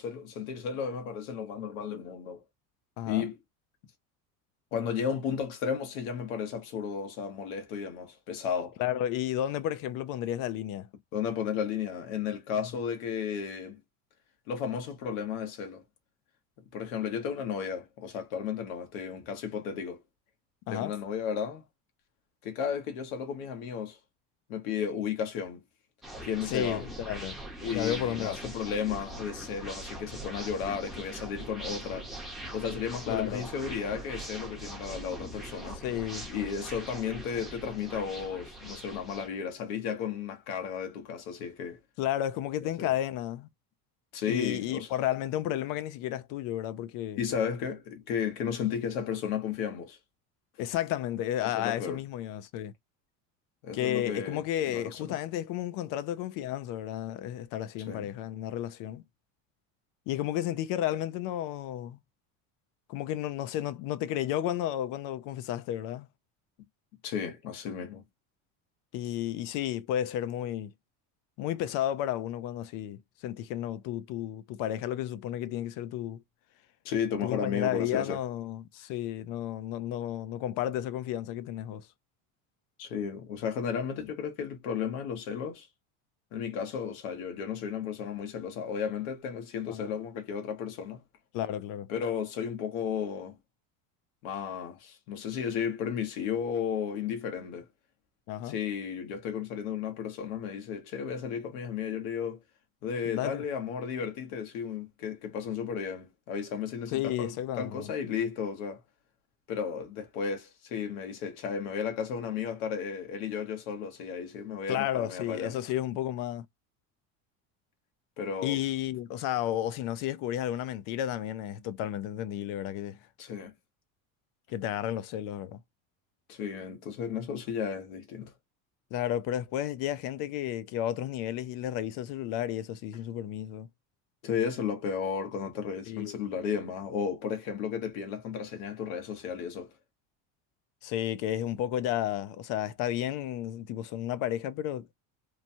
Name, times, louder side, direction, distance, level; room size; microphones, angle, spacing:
voice 1, 0.0-2.4 3.0-3.4 4.7-8.8 11.1-13.8 14.5-15.8 16.7-20.0 20.7-21.6 22.4-24.0 24.5-25.6 26.2-26.9 27.6-32.1 32.5-35.8 36.3-41.8 42.6-42.9 44.1-44.9 47.2-50.0 51.4-52.0 53.6-55.1 57.9-58.1 67.0-68.0 76.8-78.2 82.8-85.7 86.3-91.0 91.9-93.4 94.2-97.7 98.4-102.4 102.8-108.8 109.5-115.5 118.2-118.6 123.2-123.5 126.3-128.3 134.2-139.7, left 7 dB, 85° left, 1.0 m, -34 dB
voice 2, 3.0-3.3 8.8-10.9 20.7-20.9 26.4-27.4 27.7-28.4 33.1-33.4 35.8-36.3 42.0-43.5 44.3-47.2 50.6-52.7 53.7-59.0 60.1-62.0 62.9-66.1 68.9-70.7 71.4-76.2 77.2-81.9 89.7-89.9 91.3-91.9 98.3-98.5 103.1-103.4 106.9-107.9 114.7-116.5 118.4-123.0 124.5-125.6 128.9-133.7 135.9-136.2 140.8-144.9, left 12 dB, 55° left, 0.5 m, -32 dB
sound 1, 26.0-39.3, right 1 dB, ahead, 0.8 m, -42 dB
3.0 x 2.2 x 2.6 m
cardioid pair, 135°, 39 cm